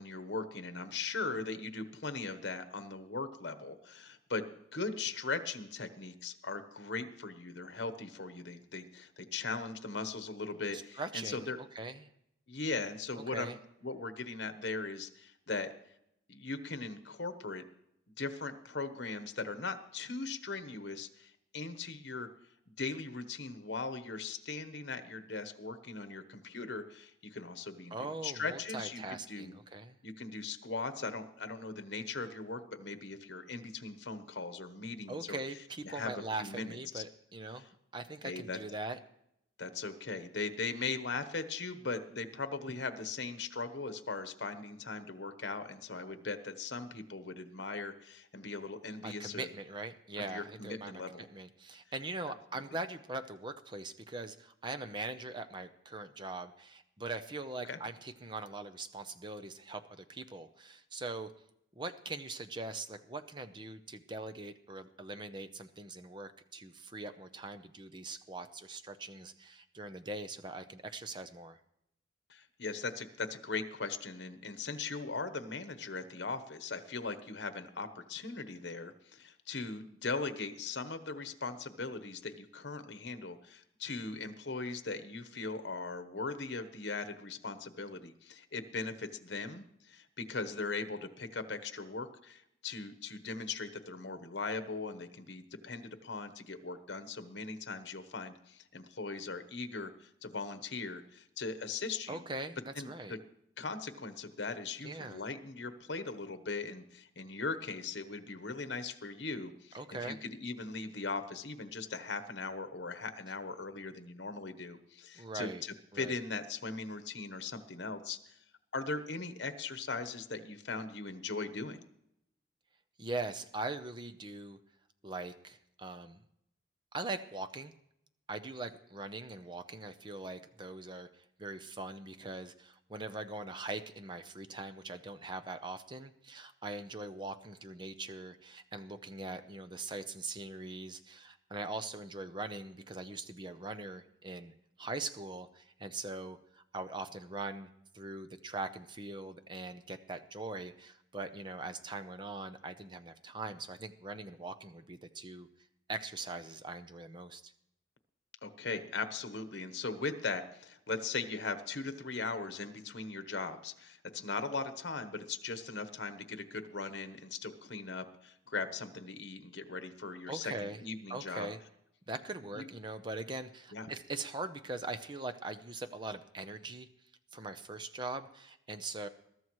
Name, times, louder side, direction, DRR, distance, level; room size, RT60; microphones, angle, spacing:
voice 1, 0.0-4.4 4.7-11.6 12.5-13.5 13.8-15.7 16.3-17.6 18.2-22.3 22.7-29.5 30.0-35.4 35.8-37.0 37.5-37.7 38.2-38.6 39.6-49.5 50.3-51.3 52.5-52.6 57.7-57.8 72.3-102.2 102.8-103.2 103.6-118.4 118.7-121.8 158.4-171.5 172.5-172.7 173.7-173.9, left 4 dB, 70° left, 9 dB, 1.0 m, -39 dB
voice 2, 11.0-11.5 11.7-12.1 13.3-13.6 27.9-30.0 35.1-39.0 49.0-61.3 61.7-71.6 102.1-103.1 104.8-105.2 109.7-110.2 115.2-115.6 115.9-116.2 123.0-124.6 125.0-126.2 126.9-127.7 128.3-147.7 147.9-155.5 155.9-157.5 170.3-170.8 171.1-171.6 172.1-176.9 177.3-179.1, right 2 dB, 25° right, 9 dB, 0.7 m, -42 dB
21.5 x 13.0 x 3.1 m, 0.77 s
head